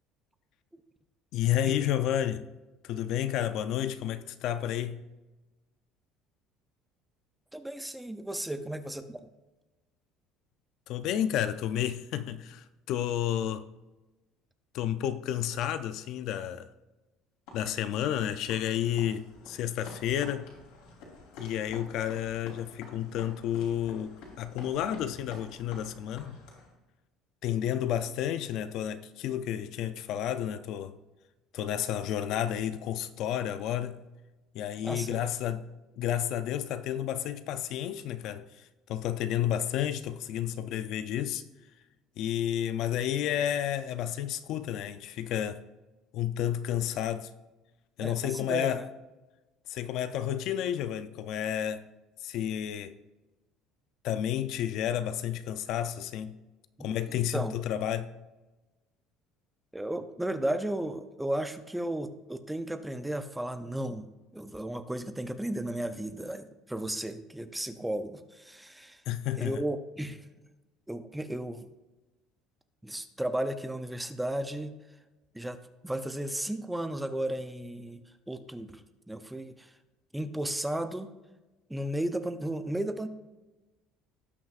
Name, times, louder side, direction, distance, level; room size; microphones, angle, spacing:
voice 1, 1.3-2.5 2.8-5.1 10.9-13.7 14.7-16.7 17.5-20.5 21.4-26.4 27.4-31.0 31.5-34.1 34.5-41.5 42.2-45.6 46.1-47.3 48.0-48.9 49.7-51.9 52.2-53.0 54.0-56.4 56.8-58.2 69.1-69.6, left 10 dB, 55° left, 0.5 m, -31 dB
voice 2, 7.5-9.2 34.8-35.3 48.0-48.8 56.8-56.9 57.3-57.5 59.7-69.0 69.4-70.2 70.9-71.7 72.8-74.7 75.3-75.6 75.8-78.8 79.1-79.7 80.1-81.1 81.7-83.1, right 1 dB, 5° right, 0.5 m, -34 dB
sound 1, 17.5-26.7, left 3 dB, 80° left, 3.2 m, -49 dB
17.5 x 6.1 x 2.5 m
cardioid pair, 155°, 0 cm